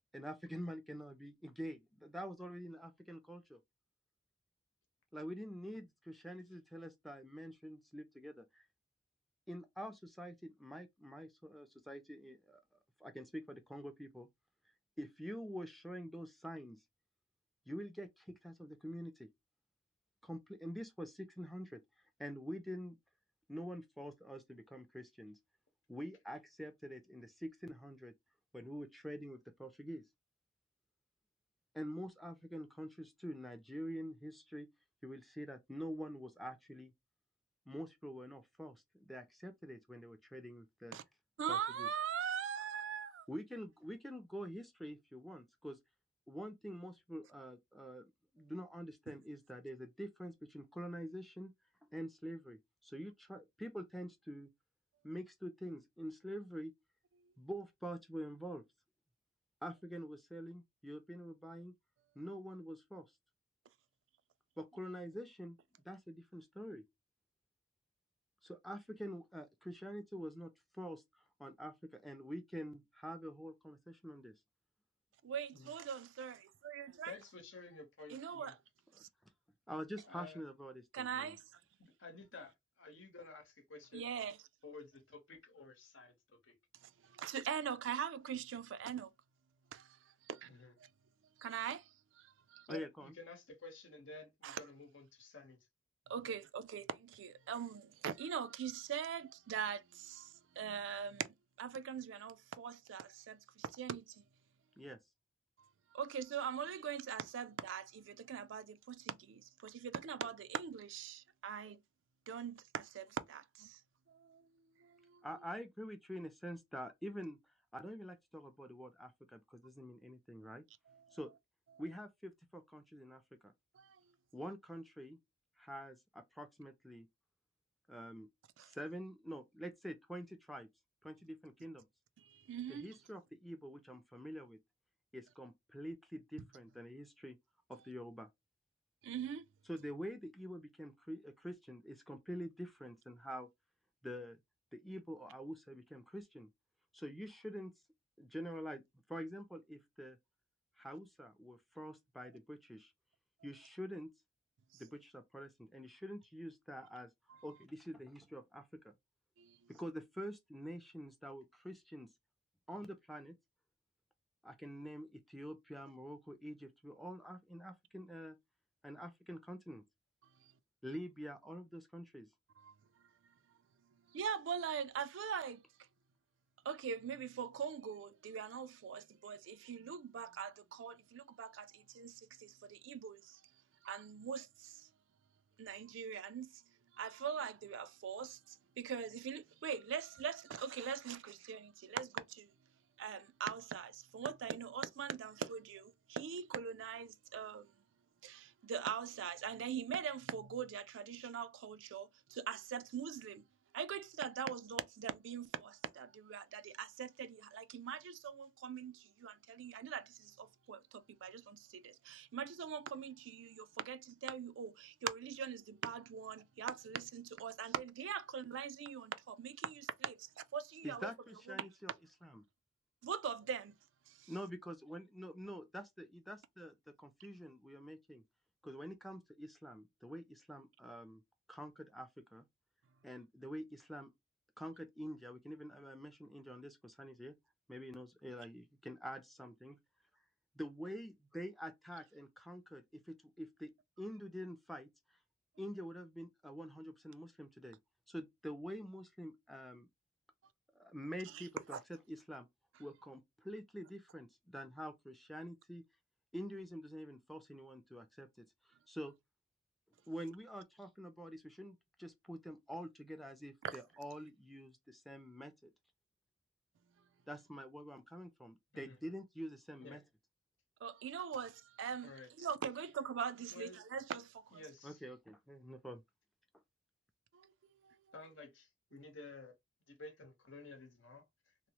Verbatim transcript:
an African man cannot be gay. That was already in the African culture. Like, we didn't need Christianity to tell us that men shouldn't live together. In our society, my my society, uh, I can speak for the Congo people, if you were showing those signs, you will get kicked out of the community. Complete, and this was sixteen hundred, and we didn't, no one forced us to become Christians. We accepted it in the sixteen hundred when we were trading with the Portuguese. And most African countries too, Nigerian history, you will see that no one was actually, most people were not forced. They accepted it when they were trading with the Portuguese. We can we can go history if you want, because one thing most people uh, uh, do not understand is that there's a difference between colonization and slavery. So you try, people tend to mix two things. In slavery, both parties were involved. African was selling, European were buying. No one was forced. But colonization, that's a different story. So African uh, Christianity was not forced on Africa, and we can have a whole conversation on this. Wait, hold on, sorry. So you're trying. Thanks for sharing your point. You know what? I was just passionate uh, about this. Can thing, I? Anita, are you gonna ask a question? Yeah. Towards the topic or side topic? To Enoch, I have a question for Enoch. Mm-hmm. Can I? Oh yeah, come on. You can ask the question, and then we're gonna move on to Summit. Okay, okay, thank you. Um, Enoch, you said that um Africans were not forced to accept Christianity. Yes. Okay, so I'm only going to accept that if you're talking about the Portuguese, but if you're talking about the English, I don't accept that. I, I agree with you in the sense that even, I don't even like to talk about the word Africa because it doesn't mean anything, right? So we have fifty-four countries in Africa. One country has approximately um, seven, no, let's say twenty tribes, twenty different kingdoms. Mm-hmm. The history of the Igbo, which I'm familiar with, is completely different than the history of the Yoruba. Mm-hmm. So the way the Igbo became a Christian is completely different than how the the Igbo or Hausa became Christian. So you shouldn't generalize. For example, if the Hausa were forced by the British, you shouldn't, the British are Protestant, and you shouldn't use that as, okay, this is the history of Africa. Because the first nations that were Christians on the planet, I can name Ethiopia, Morocco, Egypt, we're all in African, uh, an African continent. Libya, all of those countries. Yeah, but like, I feel like, okay, maybe for Congo, they were not forced, but if you look back at the court, if you look back at eighteen sixties for the Igbos and most Nigerians, I feel like they were forced because if you look, wait, let's let's okay, let's leave Christianity. Let's go to um Hausas. From what I know, Osman Danfodio, he colonized um the Hausas, and then he made them forgo their traditional culture to accept Muslim. Are you going to say that that was not them being forced, that they were that they accepted it? Like, imagine someone coming to you and telling you, I know that this is off topic, but I just want to say this. Imagine someone coming to you, you're forgetting to tell you, oh, your religion is the bad one, you have to listen to us, and then they are colonizing you on top, making you slaves, forcing you. Is that Christianity or Islam? Both of them. No, because when no no that's the that's the, the confusion we are making. Because when it comes to Islam, the way Islam um, conquered Africa, and the way Islam conquered India, we can even uh, mention India on this because Sunny's here. Maybe he knows, uh, like, you can add something. The way they attacked and conquered, if it if the Hindu didn't fight, India would have been a one hundred percent Muslim today. So the way Muslim um, made people to accept Islam were completely different than how Christianity, Hinduism doesn't even force anyone to accept it. So when we are talking about this, we shouldn't just put them all together as if they all use the same method. That's my where I'm coming from. They mm-hmm. didn't use the same yeah. method. Oh, you know what? Um, right. you know, we're going to talk about this well, later. Let's just focus. Yes. Okay, okay, no problem. Sounds like we need a debate on colonialism. Huh?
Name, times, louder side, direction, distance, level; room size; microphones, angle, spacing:
voice 1, 0.1-3.4 5.1-8.6 9.5-12.6 13.0-14.3 15.0-16.8 17.7-19.3 20.2-21.8 22.2-23.0 23.5-25.4 25.9-28.1 28.5-30.0 31.7-34.7 35.0-36.9 37.7-41.0 41.5-41.9 43.3-45.8 46.3-51.5 51.9-54.5 55.0-56.7 57.4-58.6 59.6-61.7 62.2-63.1 64.6-65.6 65.8-66.8 68.4-71.0 71.4-74.3 78.9-79.0 79.7-81.4 92.7-93.1 104.8-105.0 115.2-117.4 117.7-120.6 121.1-121.3 121.8-123.5 124.3-125.2 125.6-127.1 127.9-128.3 128.7-130.7 131.0-131.9 132.7-134.6 135.1-137.4 137.7-138.3 139.7-143.5 144.0-144.4 144.7-146.5 146.9-147.7 148.2-148.8 149.1-150.2 150.8-152.9 153.4-154.1 154.7-157.1 157.4-158.9 159.7-162.1 162.7-163.4 164.4-168.3 168.8-169.8 170.8-172.3 220.8-221.9 222.2-222.4 224.3-228.2 228.6-231.2 231.5-232.4 233.0-234.1 234.6-237.3 237.7-239.8 240.6-243.7 244.0-244.9 245.6-247.8 248.1-249.9 250.7-251.8 252.1-252.5 252.8-255.8 256.3-258.5 258.9-259.1 260.1-265.5 267.3-270.0 274.8-276.0, equal, ahead, 0.4 m, -47 dB
voice 2, 41.4-43.3 75.2-77.1 78.1-78.5 79.0-79.1 80.9-81.6 83.9-84.4 86.8-89.1 89.7-90.5 90.8-90.9 91.4-92.7 94.4-94.6 96.1-104.2 105.6-111.8 112.3-113.7 114.1-114.4 114.8-115.3 120.9-121.2 121.7-121.8 123.7-124.0 128.6-128.7 132.2-132.9 139.0-139.5 154.7-154.8 157.3-157.4 159.4-159.7 172.6-172.7 174.1-175.6 176.6-183.4 183.8-184.9 185.6-186.6 186.9-192.5 193.0-197.7 198.2-203.4 203.7-221.1 221.5-221.7 223.0-223.7 224.1-224.3 251.3-251.8 263.6-263.8 270.8-274.6 277.3-278.0, right 7 dB, 85° right, 0.3 m, -42 dB
voice 3, 77.0-78.5 80.0-80.4 81.8-84.1 84.6-86.5 90.5-90.7 92.7-95.7 96.2-96.3 268.7-269.0 269.8-270.0 272.0-272.5 273.5-273.8 274.5-275.0 278.1-279.5 279.9-281.7, left 3 dB, 85° left, 0.9 m, -53 dB
2.9 x 2.0 x 2.8 m
head